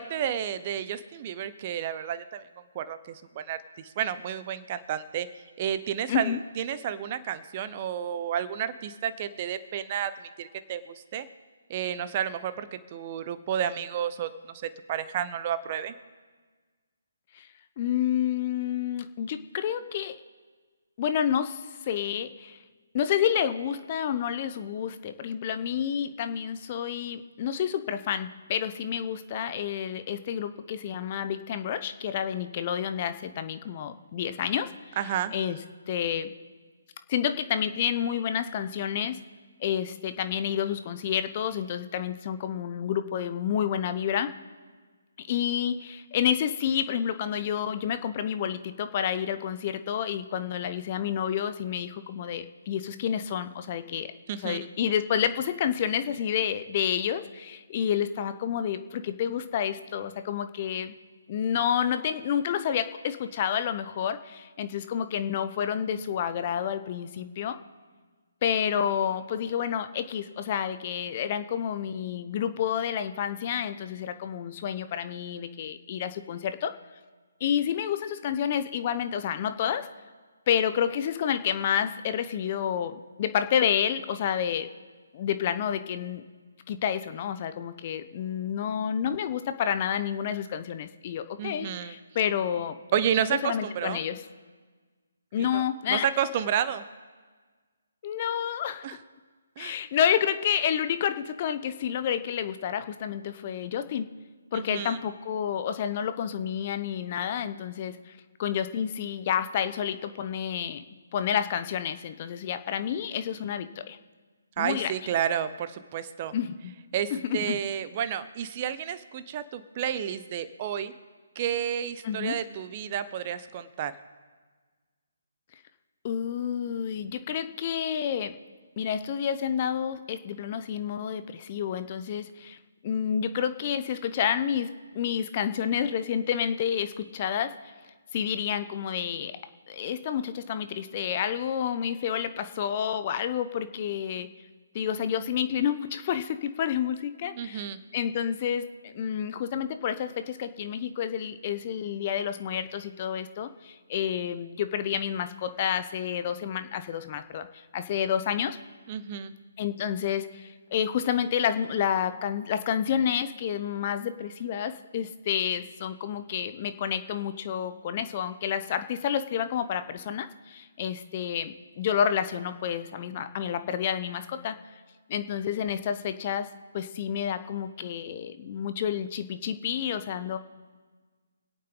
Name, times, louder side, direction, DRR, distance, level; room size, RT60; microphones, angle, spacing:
voice 1, 0.0-2.4 2.7-5.3 5.6-10.1 10.4-11.3 11.7-14.6 14.9-15.9 35.0-35.3 54.3-54.6 91.4-92.0 92.9-94.0 95.4-96.8 98.8-98.9 99.6-99.8 104.5-105.0 114.6-116.3 116.9-120.9 121.4-124.0 147.4-147.8 158.9-159.3, right 9 dB, 35° right, 13 dB, 0.8 m, -31 dB
voice 2, 6.1-6.4 17.3-17.5 17.8-20.2 21.0-22.6 22.9-35.0 35.3-35.6 35.9-36.3 37.1-39.2 39.6-44.3 45.2-54.1 54.4-60.9 61.3-67.6 68.4-76.7 77.4-79.9 80.5-84.7 85.1-86.2 86.7-92.8 93.4-94.2 95.3-96.1 98.0-98.8 99.6-104.1 104.5-110.8 111.1-114.0 114.6-114.9 116.3-116.7 117.1-117.6 122.0-122.4 126.0-128.4 128.8-132.6 132.8-134.7 134.9-137.7 138.1-139.3 139.7-144.3 144.7-147.7 147.9-158.6 159.6-174.6 175.1-176.5 176.7-180.4, left 9 dB, 35° left, 10 dB, 0.9 m, -29 dB
26.0 x 8.6 x 3.9 m, 1.4 s
figure-of-eight pair, 145°, 0 cm